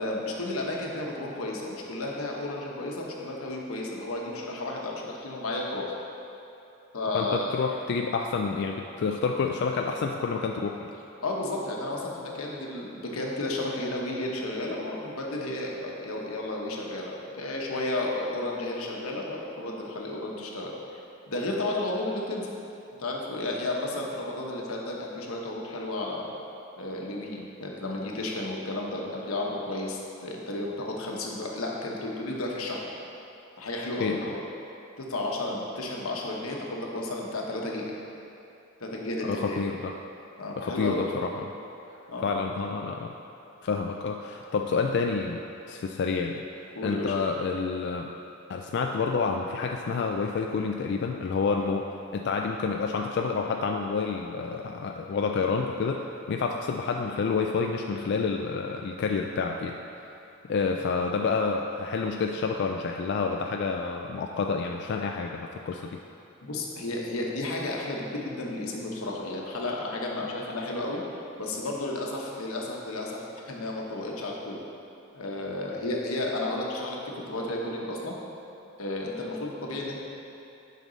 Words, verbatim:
آآ مش كل الأماكن فيها بتروح كويسة، مش كلّها فيها orange كويسة، مش كلّها فيها whey كويسة، اللي هو دي مش أحلى واحدة عشان أخليهم معايا وخلاص. ف فأنت بتروح تجيب أحسن يعني بتختار كل الشبكة الأحسن في كل مكان تروحه. آه بالضبط، يعني أنا مثلًا في مكان ال مكان كده الشبكة هنا whey هي اللي شغّالة وبابدّل هي يل يالّا whey شغّالة، آآ شوية orange هي اللي شغّالة فبابدّل أخلّي orange تشتغل. ده غير طبعًا العروض اللي بتنزل، أنت عارف يعني يعني مثلًا في رمضان اللي فات ده كان في شوية عروض حلوة آآ لwhey، كانت لمّا تيجي تشحن والكلام ده كان في عرض كويس، آآ تقريبًا بتاخد خمسين ضع لأ كان تلتمية ضعف الشحن، فحاجة حلوة أوي، أوكي. اللي هو تدفع عشرة تشحن بعشرة جنيه تاخد لك مثلًا بتاع تلاتة جيجا، تلاتة جيجا آآ نت هناك، خطير ده، آه فحلو خطير ده أوي. بصراحة آه. آه. فعلًا آه، أنا فاهمك آه. طب سؤال تاني بس في السريع يعني، قُل يا أنت باشا. ال أنا سمعت برضه عن في حاجة اسمها WiFi calling تقريبًا، اللي هو إنه أنت عادي ممكن ما يبقاش عندك شبكة أو حتى عامل الموبايل ع وضع طيران أو كده وينفع تتصل بحد من خلال الWiFi مش من خلال ال الcarrier بتاعك يعني. آآ فده بقى هيحل مشكلة الشبكة والّا مش هيحلها والّا ده حاجة مؤقتة؟ يعني مش فاهم أي حاجة أنا في القصة دي. بُص، هي هي دي حاجة أحلى بكتير جدًا من الeSIM بصراحة، هي حاجة حاجة أنا شايف إنها حلوة أوي، بس برضه للأسف، للأسف، للأسف إنها ما اتطبقتش على الكل. آآ هي هي أنا هاقول لك اشرح لك فكرة الWiFi calling أصلًا، آآ أنت المفروض طبيعي إن أن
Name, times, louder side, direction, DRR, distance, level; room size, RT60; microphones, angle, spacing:
voice 1, 0.0-6.0 6.9-7.5 11.2-21.0 21.3-22.6 23.0-26.3 26.8-32.9 33.6-34.5 35.0-37.9 38.8-39.6 40.4-41.0 42.1-42.2 46.7-47.1 66.4-74.6 75.1-78.1 78.8-80.0, left 2 dB, 90° left, -1 dB, 1.1 m, -32 dB
voice 2, 7.1-10.9 34.0-34.2 39.2-39.9 40.6-41.5 42.2-43.1 43.6-45.4 45.7-46.4 46.8-48.1 48.5-51.9 52.1-59.8 60.5-66.0, left 4 dB, 55° left, 2 dB, 0.3 m, -29 dB
9.3 x 5.3 x 4.0 m, 2.8 s
head